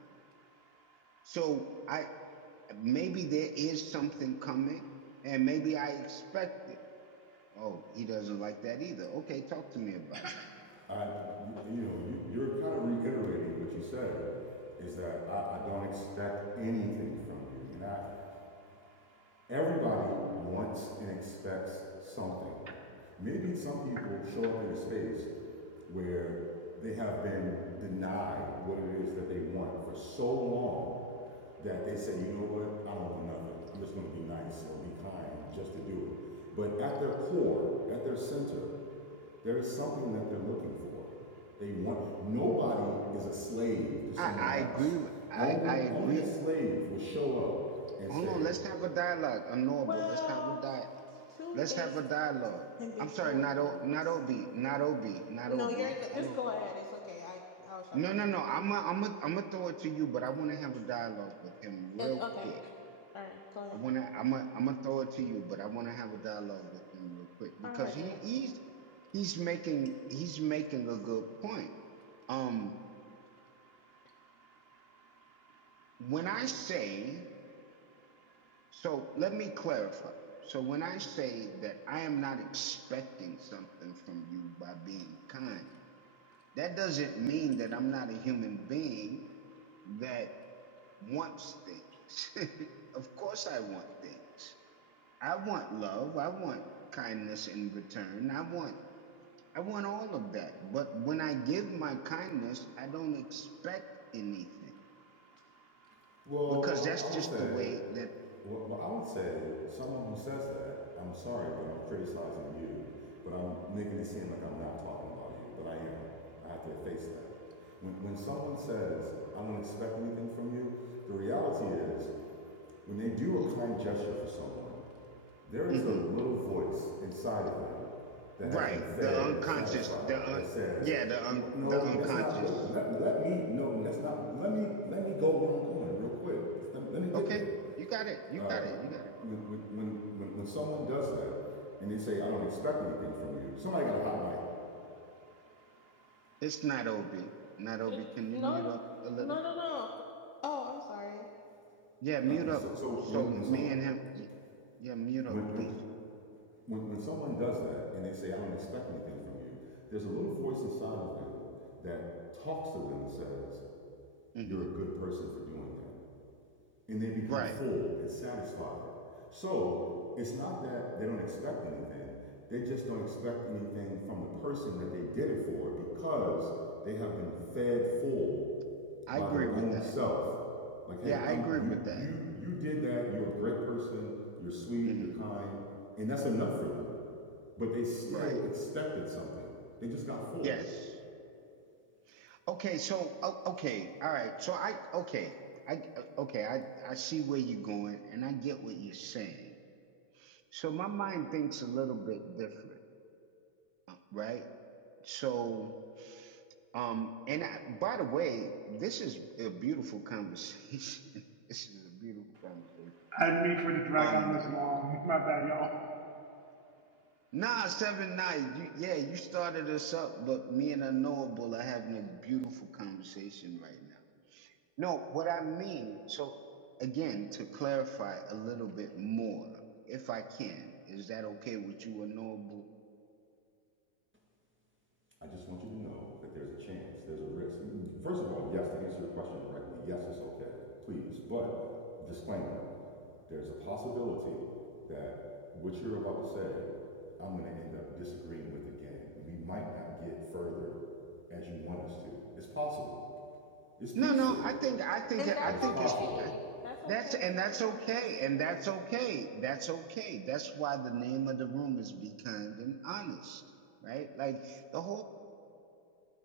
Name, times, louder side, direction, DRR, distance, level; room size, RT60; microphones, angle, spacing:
voice 1, 1.3-2.1 2.7-4.8 5.2-6.8 7.5-10.2 44.2-46.2 48.1-50.9 51.5-52.7 53.0-56.4 57.9-62.5 63.7-68.6 69.1-71.7 72.3-72.7 76.0-77.3 78.7-80.1 80.4-85.8 86.5-89.2 89.8-90.3 91.0-91.8 92.1-92.7 92.9-94.5 95.2-96.6 96.9-98.8 99.5-103.8 104.1-104.7 106.5-108.1 125.7-126.1 128.4-130.5 130.8-132.5 137.1-137.4 137.8-139.1 146.4-147.3 147.6-149.4 152.0-152.6 153.0-154.3 154.8-155.7 164.3-164.7 167.2-167.6 179.1-179.9 181.0-182.1 184.8-185.2 188.1-188.4 190.4-190.9 192.1-195.4 195.7-199.6 200.2-202.7 203.9-204.5 205.0-206.4 206.7-211.2 211.5-212.9 214.0-214.4 217.3-224.0 224.3-224.5 224.8-226.3 226.8-229.6 229.9-232.6 253.9-255.9 256.2-256.3 256.9-263.4 263.8-265.0, right 9 dB, 75° right, 11 dB, 1.3 m, -36 dB
voice 2, 10.1-10.5 213.1-215.8, right 3 dB, 55° right, 4 dB, 0.7 m, -31 dB
voice 3, 10.8-14.3 14.8-18.3 19.5-22.6 23.2-25.3 25.9-26.4 26.8-31.0 31.6-38.7 39.4-41.1 41.6-44.7 45.4-47.6 48.0-48.5 106.3-107.7 108.4-112.9 113.2-116.1 116.4-117.3 117.8-120.8 121.1-122.1 122.9-124.8 125.5-127.9 128.4-130.9 131.3-137.5 138.3-138.9 139.2-141.4 141.8-144.4 152.3-153.6 155.3-155.7 156.7-159.6 159.9-161.5 161.8-163.6 164.4-165.9 166.9-168.9 169.3-169.8 170.2-172.2 172.5-176.5 176.8-178.4 179.1-180.3 180.9-185.6 186.0-186.9 187.6-189.5 189.8-190.6 235.2-240.6 240.9-241.6 242.0-242.6 243.3-244.5 244.9-245.2 245.5-246.7 247.2-250.8 251.3-253.0 253.8-254.5 255.5-256.3, left 1 dB, 5° right, -4 dB, 1.9 m, -36 dB
voice 4, 49.9-50.6 51.3-51.9 52.8-53.9 55.5-58.1 62.0-62.7 63.1-63.8 67.6-68.2 147.9-148.0 148.3-148.7 149.2-149.9 150.4-151.3 255.2-257.2 257.5-257.9 258.3-258.6, left 5 dB, 75° left, 4 dB, 0.7 m, -39 dB
15.0 x 12.0 x 4.7 m, 2.7 s
omnidirectional pair, 2.2 m